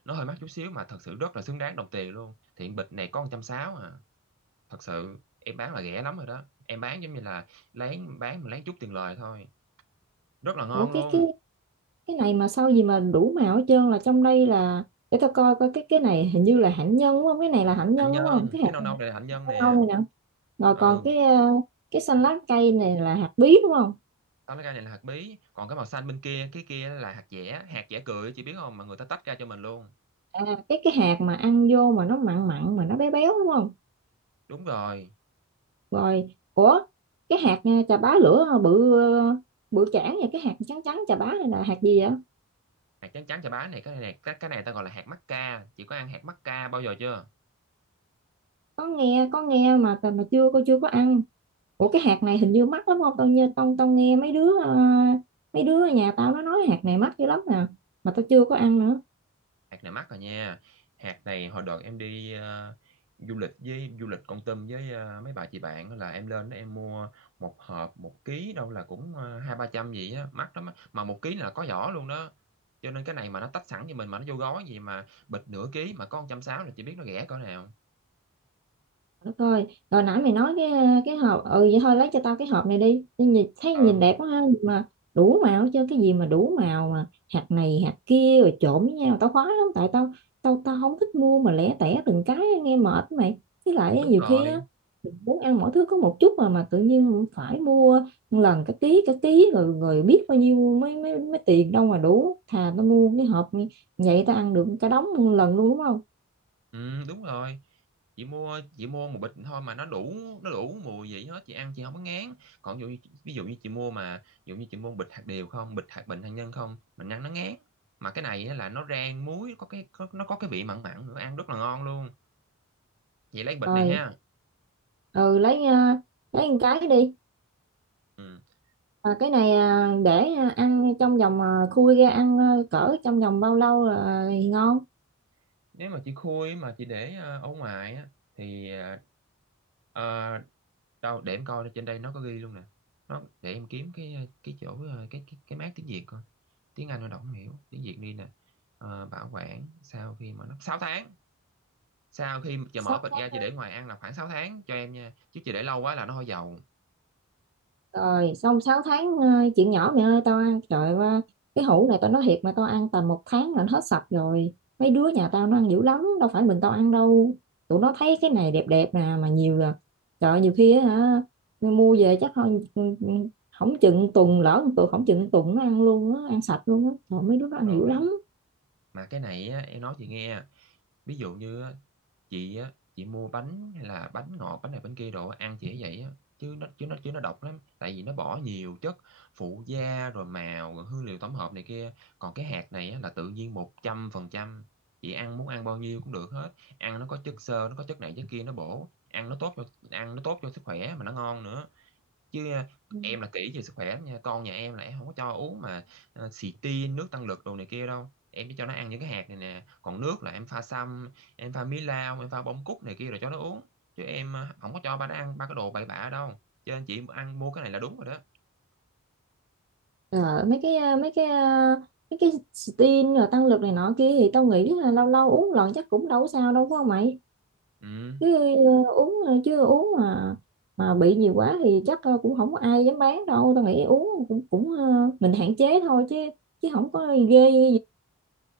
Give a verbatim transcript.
Nó hơi mắc chút xíu mà thật sự rất là xứng đáng đồng tiền luôn. Thiện bịch này có một trăm sáu mươi à. Thật sự em bán là rẻ lắm rồi đó. Em bán giống như là lén bán mà lấy chút tiền lời thôi. Rất là Ủa ngon cái cái luôn. cái này mà sao gì mà đủ màu hết trơn, là trong đây là để tao coi coi cái cái này hình như là hạnh nhân đúng không? Cái này là hạnh Hạnh nhân đúng không? nhân, Cái hạt cái nâu nâu này là hạnh nhân nâu nè. này nè. Rồi còn Ừ, cái ờ, cái xanh lá cây này là hạt bí đúng không? tao nói ra này là hạt bí, còn cái màu xanh bên kia, cái kia là hạt dẻ, hạt dẻ cười chị biết không? Mà người ta tách ra cho mình luôn. À, cái cái hạt mà ăn vô mà nó mặn mặn mà nó béo béo đúng không? Đúng rồi. Rồi, ủa cái hạt nha, chà bá lửa bự bự chảng vậy, cái hạt trắng trắng chà bá này là hạt gì vậy? Hạt trắng trắng chà bá này, cái này cái, cái này ta gọi là hạt mắc ca. Chị có ăn hạt mắc ca bao giờ chưa? Có nghe có nghe mà mà chưa có chưa có ăn. Ủa cái hạt này hình như mắc lắm không? Tao như tao tao nghe mấy đứa ờ, mấy đứa ở nhà tao nó nói hạt này mắc dữ lắm nè, mà tao chưa có ăn nữa. Hạt này mắc rồi nha. Hạt này hồi đợt em đi ờ, du lịch với du lịch Kon Tum với ờ, mấy bà chị bạn á, là em lên đó em mua một hộp một ký đâu là cũng ờ, hai ba trăm gì á, mắc lắm á. Mà một ký là có vỏ luôn đó. Cho nên cái này mà nó tách sẵn cho mình mà nó vô gói gì mà bịch nửa ký mà có một trăm sáu mươi là chị biết nó rẻ cỡ nào. Đất ơi, rồi nãy mày nói cái cái hộp, ừ vậy thôi lấy cho tao cái hộp này đi. Nhìn, thấy nhìn Ừ. đẹp quá ha, mà đủ màu chứ, cái gì mà đủ màu mà hạt này hạt kia rồi trộn với nhau tao khoái lắm, tại tao tao tao không thích mua mà lẻ tẻ từng cái nghe mệt mày. Với lại á, Đúng nhiều khi á rồi. mình muốn ăn mỗi thứ có một chút mà mà tự nhiên phải mua một lần cả ký cả ký rồi rồi biết bao nhiêu mấy mấy mấy tiền đâu mà đủ, thà tao mua cái hộp vậy tao ăn được cả đống một lần luôn đúng không? Ừ, đúng rồi. Chị mua chị mua một bịch thôi mà nó đủ nó đủ mùi gì hết, chị ăn chị không có ngán. Còn ví dụ như, ví dụ như chị mua mà ví dụ như chị mua bịch hạt điều không, bịch hạt bình hạt nhân không, mình ăn nó ngán. Mà cái này á là nó rang muối, có cái có, nó có cái vị mặn mặn nữa, ăn rất là ngon luôn. Chị lấy bịch này Rồi, ha. ừ lấy ờ, lấy một cái đi. Ừ. À, cái này à, để à, ăn trong vòng à, khui ra ăn à, cỡ trong vòng bao lâu là thì ngon? Nếu mà chị khui mà chị để ờ, ở ngoài á thì ờ, ờ, đâu để em coi trên đây nó có ghi luôn nè. Nó để em kiếm cái cái chỗ ờ, cái cái cái mác tiếng Việt coi. Tiếng Anh nó đọc không hiểu, tiếng Việt đi nè. Ờ, bảo quản sau khi mà nó sáu tháng. Sau khi chị mở Sáu bịch ra chị tháng. để ngoài ăn là khoảng sáu tháng cho em nha. Chứ chị để lâu quá là nó hơi dầu. Rồi xong sáu tháng à, chuyện nhỏ mẹ ơi, tao ăn trời ơi, cái hũ này tao nói thiệt mà tao ăn tầm một tháng là nó hết sạch rồi. Mấy đứa nhà tao nó ăn dữ lắm, đâu phải mình tao ăn đâu. Tụi nó thấy cái này đẹp đẹp nè mà nhiều rồi. Trời ơi, nhiều khi á hả mua về chắc không không chừng tuần, lỡ tụi không chừng tuần nó ăn luôn á, ăn sạch luôn á. Trời, mấy đứa nó ăn dữ Rồi. lắm. Mà cái này á, em nói chị nghe. Ví dụ như á, chị á, chị mua bánh hay là bánh ngọt, bánh này bánh kia đồ ăn chị vậy á, chứ nó chứ nó chứ nó độc lắm, tại vì nó bỏ nhiều chất phụ gia rồi màu rồi hương liệu tổng hợp này kia. Còn cái hạt này á, là tự nhiên một trăm phần trăm, chị ăn muốn ăn bao nhiêu cũng được hết. Ăn nó có chất xơ, nó có chất này chất kia, nó bổ, ăn nó tốt cho ăn nó tốt cho sức khỏe mà nó ngon nữa. Chứ à, em là kỹ về sức khỏe lắm nha, con nhà em là em không có cho uống mà à, xì tin nước tăng lực đồ này kia đâu. Em chỉ cho nó ăn những cái hạt này nè, còn nước là em pha sâm, em pha mí lau, em pha bông cúc này kia rồi cho nó uống. Chứ em à, không có cho ba nó ăn ba cái đồ bậy bạ đâu. Cho nên chị ăn mua cái này là đúng rồi đó. Ờ, mấy cái ờ, mấy cái ờ, mấy cái steam rồi tăng lực này nọ kia thì tao nghĩ là lâu lâu uống lần chắc cũng đâu có sao đâu, phải không mày? Ừ. Chứ ờ, uống ờ, chứ uống mà mà bị nhiều quá thì chắc ờ, cũng không có ai dám bán đâu. Tao nghĩ uống cũng cũng ờ, mình hạn chế thôi chứ chứ không có ghê gì.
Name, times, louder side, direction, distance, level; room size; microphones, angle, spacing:
voice 1, 0.1-4.0 4.7-9.5 10.4-11.3 18.0-19.8 20.8-21.1 24.5-29.9 34.5-35.1 43.0-47.3 59.8-62.7 63.2-72.3 72.8-77.7 83.7-84.1 94.0-94.6 106.7-107.6 108.2-114.2 114.5-117.6 118.0-122.1 123.3-124.2 128.2-128.4 135.7-138.1 138.4-139.0 139.9-140.5 141.0-142.7 143.1-146.2 146.8-148.3 148.8-151.2 152.1-156.6 177.6-178.1 178.9-180.7 181.1-181.8 182.3-182.7 183.0-194.6 195.0-198.9 199.1-201.7 202.3-202.7 203.0-213.7 214.0-216.4 216.7-218.2 227.8-228.2, right 5 dB, 90° right, 0.7 m, -35 dB
voice 2, 10.7-11.3 12.1-14.8 15.1-19.0 19.5-20.1 20.6-21.6 21.9-24.0 30.3-33.7 35.9-36.8 37.3-39.4 39.7-42.2 48.8-51.2 51.8-55.2 55.5-57.8 58.0-59.0 79.2-84.9 85.2-90.2 90.4-93.4 93.7-94.6 95.0-103.7 104.0-106.0 123.7-124.0 125.1-126.0 126.3-127.1 129.0-134.8 152.9-153.4 157.9-161.2 161.6-164.5 164.8-167.4 167.7-169.8 170.2-171.3 171.6-173.3 173.6-178.2 202.9-203.1 220.1-221.8 222.2-227.2 228.2-230.4 230.8-236.3 236.6-237.8, right 5 dB, 50° right, 0.3 m, -21 dB
6.4 x 2.2 x 3.1 m
head